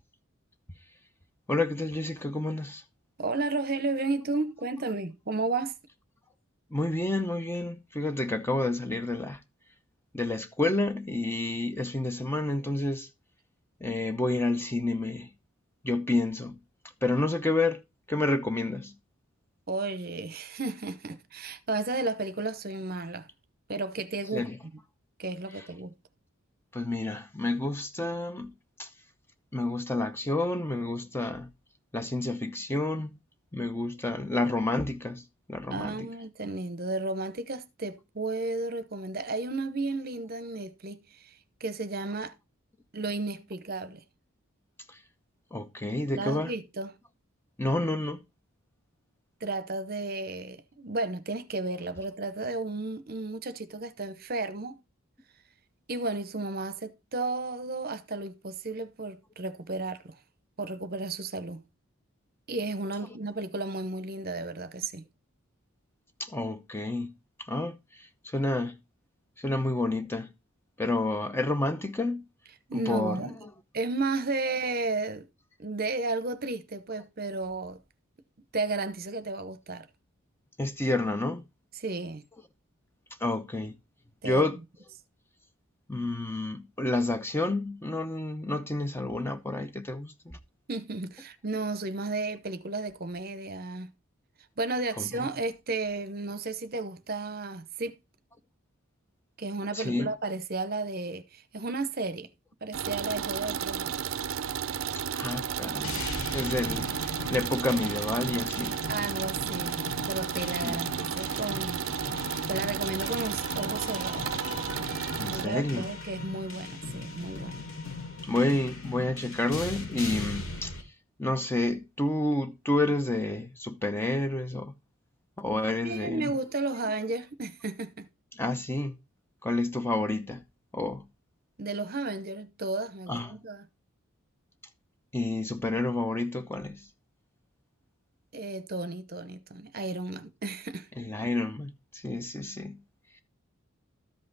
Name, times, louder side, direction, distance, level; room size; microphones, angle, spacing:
voice 1, 1.5-2.8 6.7-9.4 10.1-13.1 13.8-15.3 15.8-16.6 17.0-17.8 18.1-18.9 24.3-24.6 26.7-28.5 28.8-28.9 29.5-31.5 31.9-33.1 33.5-36.1 44.9-45.0 45.5-46.5 47.6-48.2 66.2-67.1 67.5-68.8 69.4-70.3 70.8-72.3 72.7-73.3 80.6-81.4 83.2-83.7 84.2-84.6 85.9-90.4 95.0-95.3 99.7-100.1 105.2-106.0 106.3-108.7 110.6-110.8 115.1-115.9 118.2-120.7 121.2-124.7 125.4-126.3 128.3-129.0 129.4-130.4 130.7-131.0 133.1-133.3 135.1-136.9 141.0-142.8, left 2 dB, 10° left, 0.7 m, -29 dB
voice 2, 3.2-5.7 19.7-23.3 23.7-24.5 25.2-25.9 35.7-42.3 42.9-44.0 46.1-47.0 49.4-54.8 55.9-60.2 60.6-61.6 62.5-65.0 72.7-73.4 73.7-75.3 75.6-77.8 78.5-79.9 81.8-82.2 84.2-84.5 90.7-93.9 94.6-98.0 99.4-102.3 102.6-103.9 108.9-111.8 112.3-114.3 115.3-117.6 125.8-128.1 131.6-133.7 138.3-140.9, right 3 dB, 45° right, 0.8 m, -33 dB
sound 1, 102.7-115.5, right 8 dB, 70° right, 0.5 m, -33 dB
sound 2, 105.8-120.8, left 2 dB, 75° left, 3.2 m, -38 dB
13.0 x 5.6 x 4.0 m
head